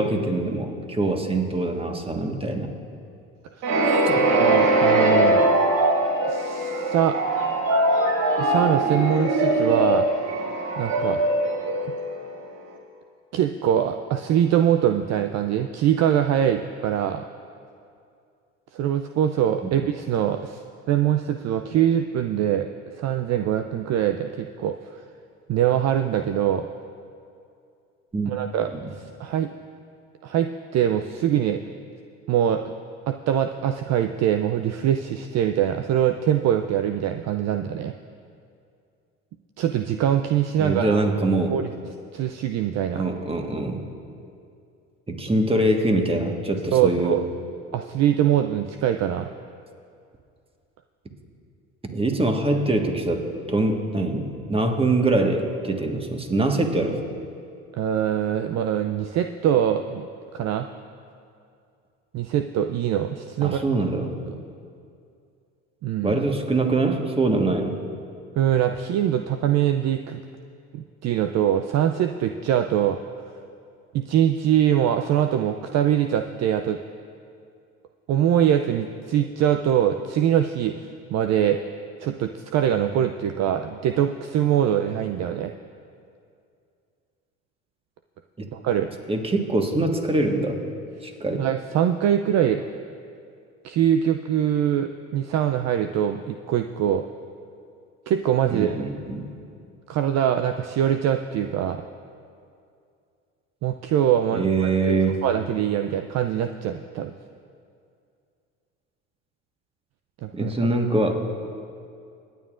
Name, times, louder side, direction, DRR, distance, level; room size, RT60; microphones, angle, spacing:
voice 1, 0.0-2.7 3.8-4.2 28.1-28.3 40.6-41.5 42.9-43.9 45.1-47.2 51.9-57.0 63.4-64.1 66.0-67.8 88.4-88.5 89.1-90.6 91.0-91.5 98.5-99.3 104.3-105.2 110.3-111.3, right 2 dB, 15° right, 3 dB, 1.4 m, -24 dB
sound 1, 3.6-12.4, right 1 dB, 80° right, 1.9 m, -21 dB
voice 2, 4.3-5.5 6.2-7.2 8.4-10.1 10.8-11.2 11.8-11.9 13.3-17.3 18.7-22.7 23.0-25.0 25.5-26.7 28.3-28.7 29.0-29.5 30.2-31.6 32.3-32.6 33.1-37.9 39.6-41.0 41.5-41.7 42.1-43.0 46.7-47.2 47.7-49.3 57.7-60.1 60.3-60.7 62.1-63.8 64.3-64.4 65.8-66.1 68.3-70.2 70.7-73.0 73.9-76.8 78.1-80.7 81.1-81.6 82.0-85.5 88.5-88.9 91.3-92.6 93.6-97.0 98.1-98.8 99.9-101.8 103.6-104.9 105.2-107.1 110.2-110.5, right 10 dB, 50° right, 7 dB, 0.5 m, -23 dB
25.0 x 9.1 x 2.5 m, 2.4 s
hypercardioid pair, 75°, 35 cm